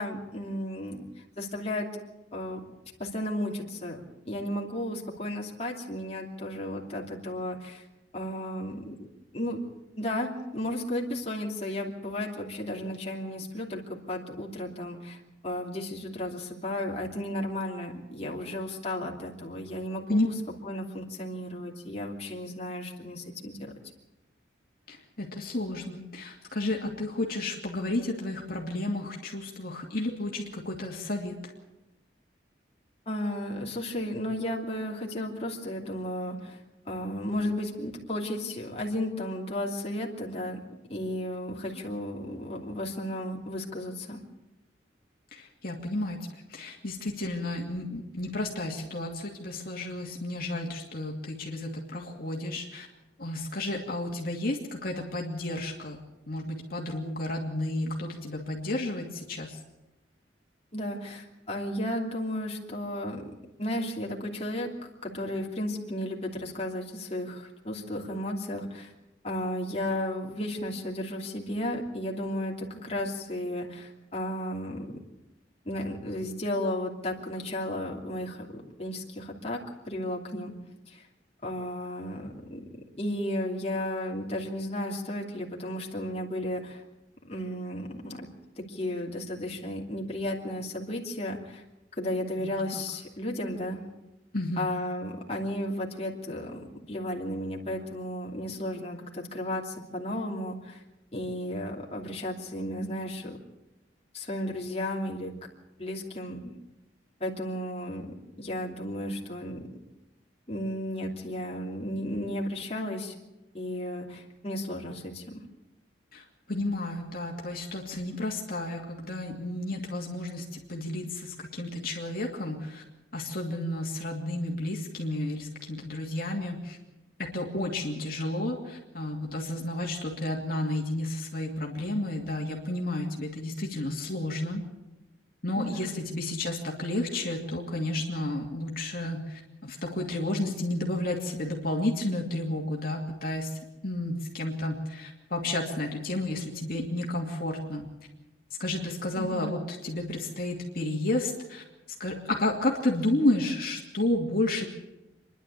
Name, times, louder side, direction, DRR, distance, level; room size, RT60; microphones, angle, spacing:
voice 1, 0.0-1.9 2.3-2.7 3.0-4.0 4.2-7.8 8.1-9.6 10.0-20.3 20.6-23.7 33.1-36.6 36.8-40.6 40.9-44.2 60.7-64.7 65.0-68.9 69.2-74.9 75.6-80.5 80.9-81.1 81.4-82.6 83.0-86.8 87.2-88.3 88.6-91.6 91.9-93.8 94.6-100.8 101.1-103.4 104.1-105.3 105.8-106.5 107.2-109.6 110.5-113.1 113.5-115.4 135.5-135.9 149.1-149.5, left 1 dB, 35° left, -2 dB, 2.9 m, -34 dB
voice 2, 24.9-31.3 45.3-46.2 46.5-52.9 53.2-56.0 56.3-59.6 92.4-92.8 94.3-94.7 116.1-122.8 123.1-126.8 127.2-134.6 135.4-147.9 148.6-151.6 152.0-154.7, left 1 dB, 50° left, -1 dB, 2.6 m, -31 dB
28.0 x 11.5 x 8.4 m, 0.98 s
head